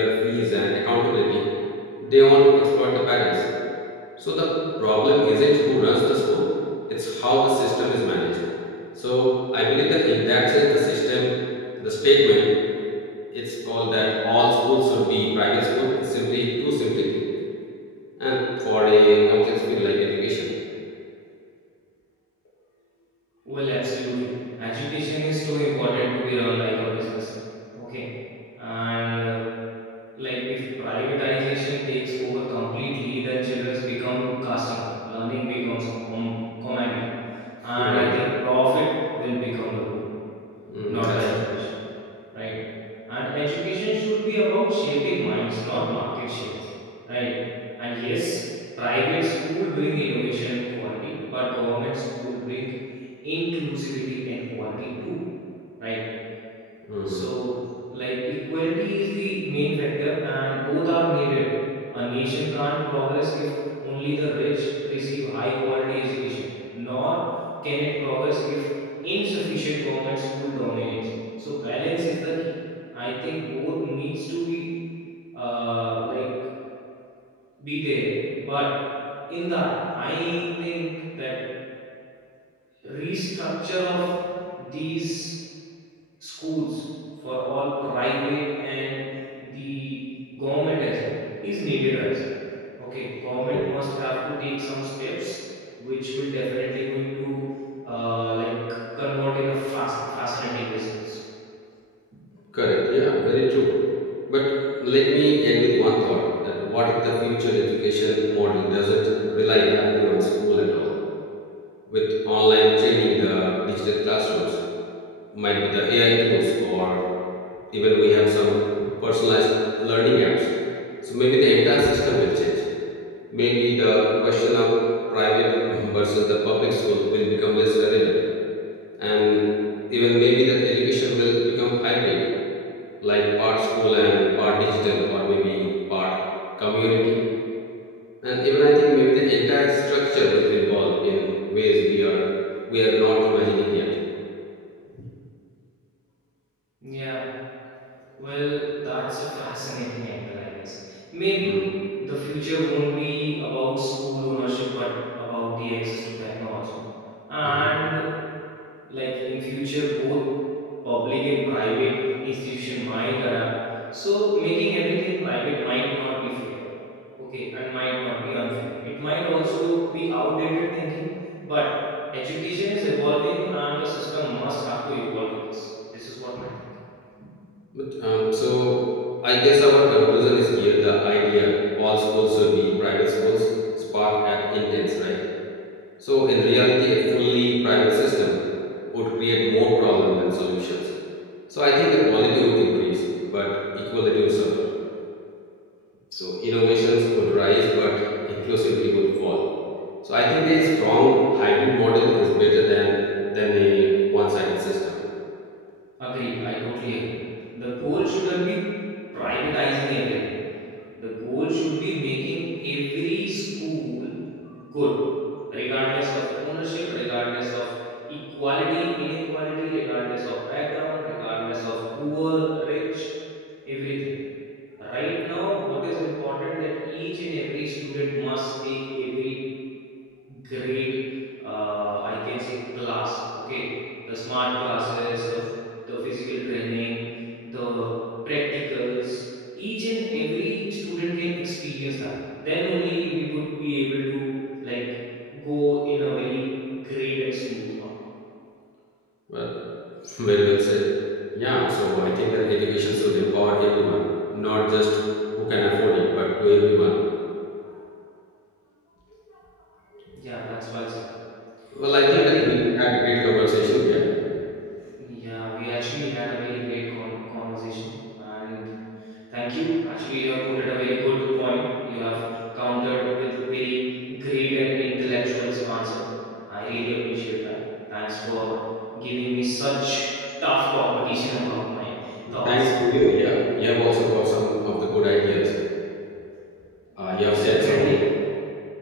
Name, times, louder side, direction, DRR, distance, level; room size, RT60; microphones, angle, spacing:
voice 1, 0.0-1.4 2.0-3.4 4.2-6.5 6.9-8.4 9.0-11.3 11.8-12.5 13.3-17.2 18.2-20.5 37.8-38.1 40.7-41.2 56.9-57.2 93.5-93.6 102.5-103.8 104.3-110.9 111.9-114.6 115.3-117.0 117.7-118.6 119.0-120.5 121.0-122.7 123.3-124.8 125.1-128.2 129.0-129.5 129.9-132.2 133.0-136.2 136.6-137.2 138.2-142.3 142.7-143.9 151.4-151.6 157.5-157.7 169.4-169.5 177.7-178.8 179.2-183.5 183.9-185.2 186.0-188.4 188.9-190.9 191.5-194.7 196.1-199.4 200.0-203.0 203.3-205.0 249.3-249.5 250.0-250.9 251.3-254.1 254.3-255.0 255.4-257.1 261.7-264.1 282.4-285.5 287.0-288.0, left 1 dB, 65° left, -5 dB, 0.4 m, -20 dB
voice 2, 23.5-27.3 27.7-28.1 28.6-29.4 30.1-36.3 36.6-37.1 37.6-40.0 40.9-41.7 42.3-42.6 43.1-46.7 47.1-47.4 47.8-48.4 48.8-52.7 53.2-55.2 55.8-56.0 57.0-57.6 57.9-61.6 61.9-66.5 66.7-67.2 67.6-68.7 69.0-71.1 71.4-72.6 72.9-74.7 75.3-76.3 77.6-78.8 79.3-81.4 82.8-84.2 84.6-85.3 86.2-86.8 87.2-89.1 89.4-90.0 90.3-91.1 91.4-92.3 92.8-95.4 95.8-97.4 97.8-101.2 146.8-147.2 148.2-151.6 152.0-156.8 157.3-158.1 158.8-160.3 160.8-163.6 163.9-166.6 167.2-171.1 171.4-171.7 172.1-176.5 206.0-207.2 207.5-208.7 209.1-210.3 211.0-214.2 214.5-215.1 215.5-217.7 218.1-223.1 223.6-224.1 224.8-229.4 230.3-231.0 231.4-233.7 234.1-235.5 235.9-237.0 237.4-237.9 238.3-239.2 239.6-242.1 242.4-244.3 244.6-244.9 245.3-246.5 246.8-247.9 260.1-261.1 262.0-262.5 265.0-268.7 269.3-276.0 276.5-277.6 277.9-278.6 278.9-280.1 280.4-282.7 287.3-288.0, right 1 dB, 40° right, -12 dB, 0.6 m, -26 dB
2.5 x 2.1 x 3.2 m, 2.5 s
head